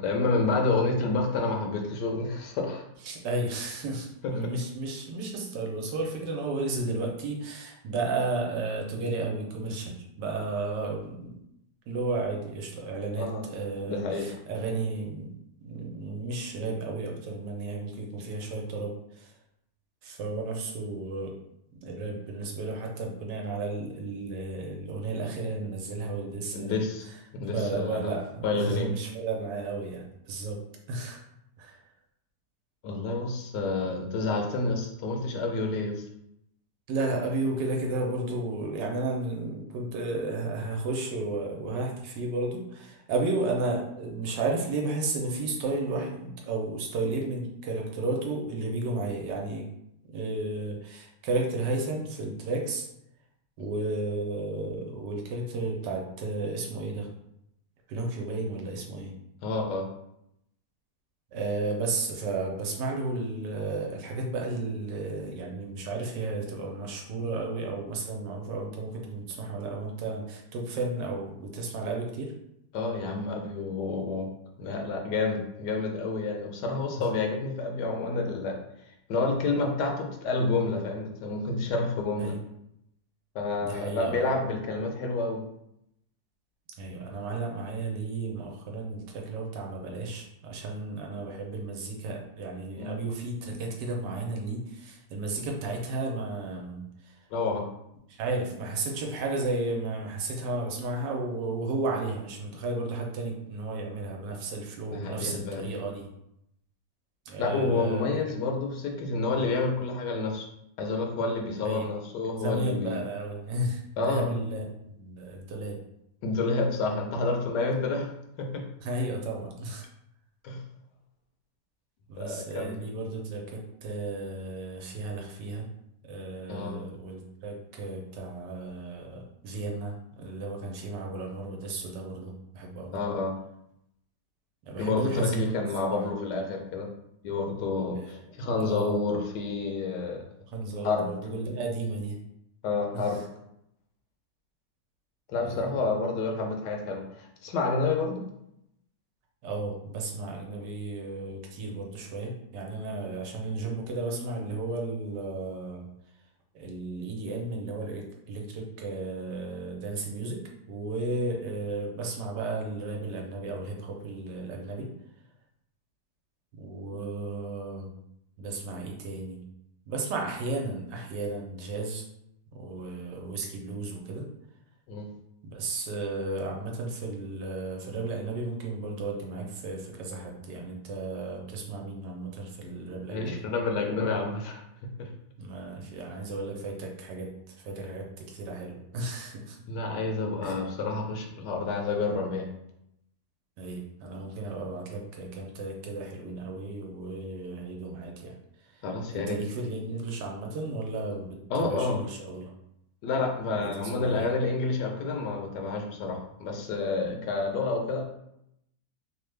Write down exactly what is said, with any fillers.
يا اما من بعد اغنيه البخت انا ما حبيتش اغنيه الصراحه. ايوه. مش مش مش ستايل، بس هو الفكره ان هو ويجز دلوقتي بقى آه، تجاري قوي، كوميرشال بقى، اللي هو عادي قشطه، اعلانات، اه دي آه، حقيقه. اغاني، مش راب قوي، اكتر من ان هي ممكن يكون فيها شويه طرب. فهو نفسه الراب بالنسبة له، حتى بناء على ال- ال- الأغنية الأخيرة اللي نزلها والدس ده، دس دس فهو لأ، مش فايرين. فارقة معاه أوي يعني، بالظبط. والله بص، آه، انت زعلتني يا اسطى، انت ما قلتش ابي ليه يا اسطى؟ لا لا، أبيو كده كده برضو يعني. أنا من- كنت ه- هخش و- وهحكي فيه برضو. أبيو أنا مش عارف ليه بحس إن في ستايل واحد أو ستايلين من كاركتراته اللي بيجوا معايا يعني. آه، كاركتر هيثم في التراكس، و... والكاركتر بتاعت اسمه ايه ده، بينوكيو باين ولا اسمه ايه. اه اه. آه بس فبسمع له ال- الحاجات بقى ال- يعني مش عارف هي تبقى مشهورة قوي او مثلا معروفة، او انت ممكن تكون بتسمعها ولا لا، او انت توب فان او بتسمع لأبي كتير. اه يا عم ابي و... لا لا، جامد جامد قوي يعني بصراحه. بص، هو بيعجبني في ابي عموما ال... ان هو الكلمه بتاعته بتتقال جمله، فاهم؟ بت... ممكن تشرح في جمله. ايوه، دي فلا، حقيقة. بيلعب بالكلمات حلوه قوي. ايوه، انا معلق معايا ليه مؤخرا التراك اللي هو بتاع ما بلاش، عشان انا بحب المزيكا يعني. ابيو فيه تراكات كده معينة ليه، المزيكا بتاعتها ما روعه. مش عارف، ما حسيتش بحاجة زي ما ما حسيتها وانا بسمعها، و- وهو عليها مش متخيل برضه حد تاني ان هو يعملها بنفس الفلو ده بنفس حقيقه فعلا. الطريقة دي. لا، وهو آه مميز برضه في سكه ان هو اللي بيعمل كل حاجه لنفسه. عايز اقول لك، هو اللي بيصور ايوه، نفسه، هو اللي زمان بي بقى أوي. ايام اه. ال- الدولاب. الدولاب، صح، انت حضرت من ايام الدولاب. ايوه طبعا. لا بس آه، كان. ليه برضه تراكات آه فيها لخ فيها. اه آه والتراك بتاع آه فيينا اللي هو كان فيه مع ابو الانوار ودسو، ده برضه بحبه اه قوي. اه. يعني في بحب برضه تراك ليه الحزين كان مع بابلو في الصراحة. الآخر كده. في برضه في اه، خنزور، في آه، خنزور حرب. برضه كلها قديمة دي. اه حرب. لا بصراحة برضه له حبة حاجات حلوة. تسمع أجنبي برضه؟ اه، بسمع أجنبي آه، كتير برضه شوية يعني. أنا عشان الجيم كده بسمع اللي هو ال ال إي دي إم، اللي هو الإلكتريك دانس ميوزك، وبسمع بقى الراب الأجنبي أو الهيب هوب ال- الأجنبي. وبسمع إيه تاني، بسمع أحيانا أحيانا جاز وويسكي بلوز وكده. مم. بس آه، عامة في ال- في الراب الأجنبي ممكن برضه أودي معاك في في كذا حد يعني. أنت بتسمع مين عامة في الراب ماليش في الأجنبي؟ الراب الأجنبي عامة. ما في، عايز أقول لك فايتك حاجات، فايتك حاجات كتيرة حلوة. لا، عايز أبقى بصراحة أخش في الحوار ده، عايز أجرب يعني. أيوة، أنا ممكن أبقى أبعت لك كام تراك كده حلوين قوي وهيجوا معاك يعني. خلاص يا أنت ليك ريت. في الإنجليش عامة ولا اه بتتابعش اه. إنجليش أوي؟ لا لا، ب- عموما بتسمع الأغاني إيه؟ الإنجليش أو كده ما بتابعهاش بصراحة، بس آه، كلغة أو كده.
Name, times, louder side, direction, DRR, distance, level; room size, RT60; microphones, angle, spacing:
voice 1, 0.0-2.8 4.2-4.5 13.2-13.5 13.9-14.3 26.5-27.0 27.3-28.1 28.4-28.9 32.8-36.0 59.4-59.9 72.7-74.3 74.6-78.6 79.1-82.4 83.3-85.4 92.8-93.0 97.3-97.6 104.9-105.7 107.4-110.5 110.8-113.0 114.0-114.3 116.2-118.7 120.4-120.6 122.2-122.7 126.5-126.8 132.9-133.4 134.8-136.9 137.2-140.3 140.8-141.1 142.6-143.2 145.3-148.2 174.9-175.1 183.1-185.1 189.7-192.5 198.8-199.4 201.5-202.0 203.0-208.0, left 3 dB, 75° left, 3 dB, 1.1 m, -29 dB
voice 2, 3.0-11.4 11.9-15.3 15.6-19.3 20.0-21.3 21.8-26.8 27.5-30.6 30.9-31.2 31.6-31.9 36.9-49.6 50.1-52.9 53.6-57.1 57.9-59.1 61.3-72.3 76.9-77.0 82.2-82.4 83.6-84.5 86.8-97.3 98.1-106.1 107.3-108.4 109.4-109.5 111.6-111.9 112.4-115.8 118.8-119.9 122.1-125.7 126.0-133.0 134.7-135.5 135.8-136.0 137.9-139.0 140.5-142.2 142.9-143.0 145.4-145.7 149.4-155.9 156.5-160.4 160.7-164.9 166.5-167.9 168.4-169.4 169.9-172.1 172.5-174.3 175.4-183.4 185.4-187.3 187.6-189.6 190.4-190.6 193.6-198.3 198.6-202.5 203.6-204.3, right 2 dB, 80° right, 1 dB, 1.2 m, -33 dB
3.1 x 2.1 x 3.2 m, 0.79 s
omnidirectional pair, 1.9 m